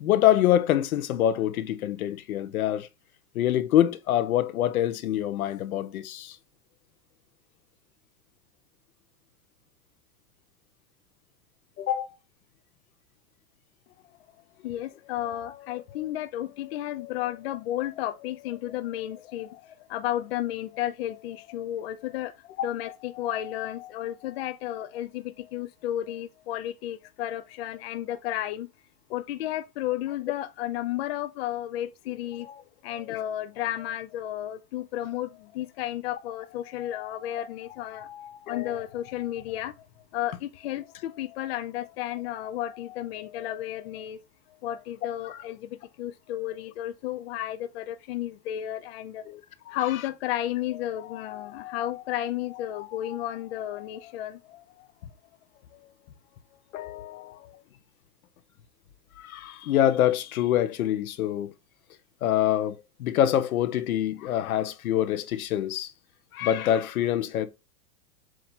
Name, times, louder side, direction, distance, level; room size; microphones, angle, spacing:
voice 1, 0.0-2.9 3.3-6.4 11.8-12.1 38.5-38.9 45.3-45.4 49.3-49.4 49.7-49.8 56.7-57.4 59.2-61.5 62.2-65.9 66.3-67.5, left 11 dB, 80° left, 1.3 m, -25 dB
voice 2, 14.0-28.7 29.1-39.9 40.1-44.2 44.6-49.2 49.7-55.4 55.7-55.9 57.1-57.6, left 13 dB, 45° left, 0.6 m, -33 dB
7.6 x 3.1 x 5.8 m
supercardioid pair, 170°, 43 cm